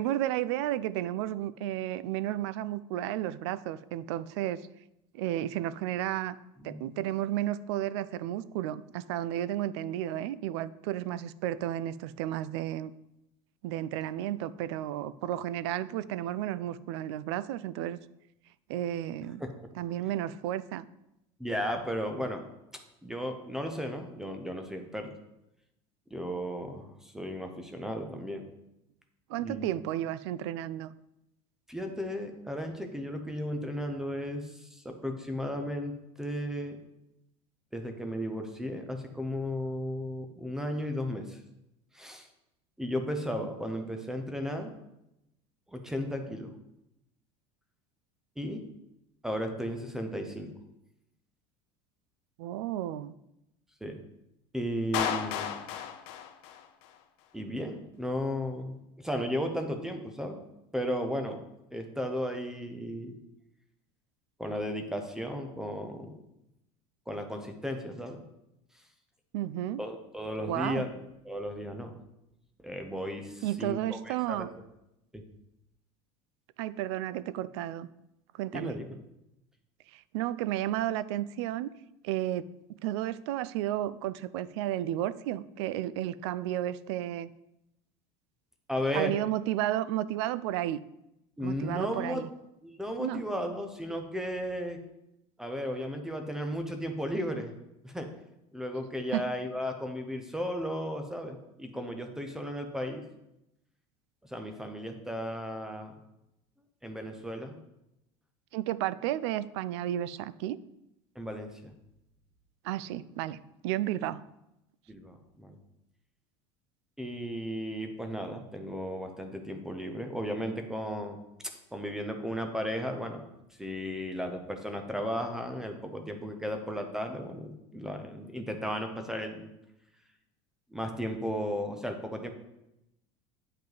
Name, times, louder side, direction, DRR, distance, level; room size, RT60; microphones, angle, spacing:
voice 1, 0.0-4.6 5.1-6.4 6.6-12.9 13.6-18.0 18.7-19.4 19.8-20.9 29.3-30.9 52.4-53.1 69.3-69.8 70.5-70.8 73.4-74.5 76.6-77.9 78.4-78.8 79.9-81.7 82.0-82.5 82.8-87.3 88.9-90.8 91.4-92.3 93.0-93.2 99.1-99.2 108.5-110.6 112.6-113.4 113.6-114.2, right 13 dB, 75° right, 17 dB, 0.4 m, -32 dB
voice 2, 6.6-7.0 19.4-19.7 21.4-22.4 23.0-25.1 26.1-28.5 29.4-29.7 31.7-36.8 37.7-41.4 41.9-42.3 42.8-44.7 45.7-46.5 48.4-48.7 49.2-50.5 53.8-54.0 54.5-55.7 57.3-60.4 60.7-61.4 61.7-63.2 64.4-66.2 67.1-68.2 69.8-70.9 71.2-71.9 72.6-74.4 75.1-75.2 78.5-79.0 88.7-89.1 91.4-92.2 92.6-94.8 95.4-97.5 97.8-98.1 98.5-103.0 104.2-105.9 106.8-107.6 111.2-111.7 114.9-115.6 117.0-121.2 121.7-123.2 123.6-129.5 130.7-132.3, equal, 5° right, 5 dB, 0.5 m, -35 dB
Clapping, 54.9-57.0, left 9 dB, 50° left, 0.6 m, -33 dB
8.8 x 5.3 x 3.9 m, 0.87 s
cardioid pair, 175°, 14 cm